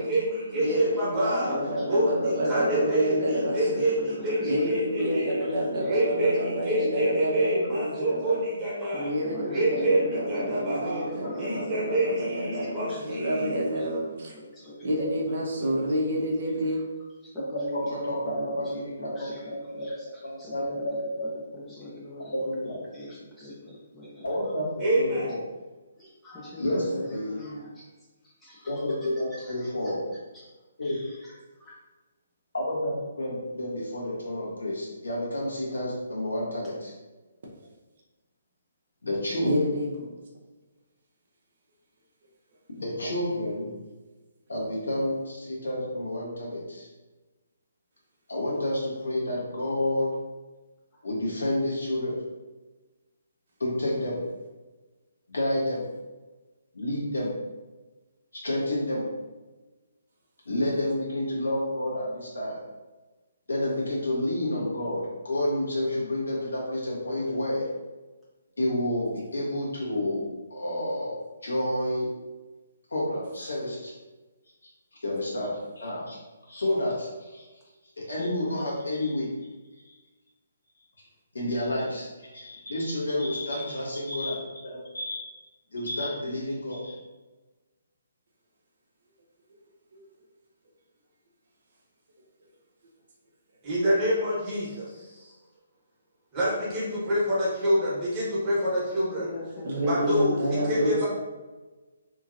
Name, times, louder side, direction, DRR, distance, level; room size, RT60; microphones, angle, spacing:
voice 1, 0.0-1.5 1.9-5.4 5.8-9.1 9.5-11.1 11.4-13.8 24.8-25.3 83.5-83.6 93.6-95.3 96.3-99.3 99.9-100.3 100.6-101.1, right 1 dB, 25° right, -7 dB, 1.1 m, -27 dB
voice 2, 0.5-3.8 4.4-8.4 9.0-14.3 14.8-16.8 39.4-40.1 89.9-90.0 99.6-101.1, equal, 50° right, -2 dB, 0.6 m, -29 dB
voice 3, 1.3-3.2 3.7-4.7 5.8-6.0 6.8-6.9 8.9-12.3 12.6-13.0 13.4-13.9 14.3-14.9 15.6-15.9 17.3-20.1 20.4-21.0 21.7-22.3 22.9-24.3 26.0-27.9 28.4-28.7 29.3-29.9 30.3-30.4 30.8-31.3 31.6-31.7 99.0-101.1, left 1 dB, 10° left, -8 dB, 0.6 m, -40 dB
voice 4, 17.5-19.9 20.2-21.4 22.3-22.8 24.2-24.7 24.9-25.4 26.6-27.4 28.7-30.1 30.8-31.0 32.5-36.9 39.0-39.7 42.7-43.7 44.5-46.9 48.3-50.1 51.0-52.1 53.6-54.2 55.3-55.8 56.7-57.3 58.3-59.1 60.4-62.6 63.5-67.7 68.6-70.2 70.5-71.2 71.4-72.1 72.9-73.9 75.0-76.2 76.5-77.5 78.0-79.3 79.7-80.0 81.3-85.2 85.7-87.0, left 1 dB, 70° left, -5 dB, 1.1 m, -30 dB
2.9 x 2.7 x 2.5 m, 1.2 s
figure-of-eight pair, 135°, 0 cm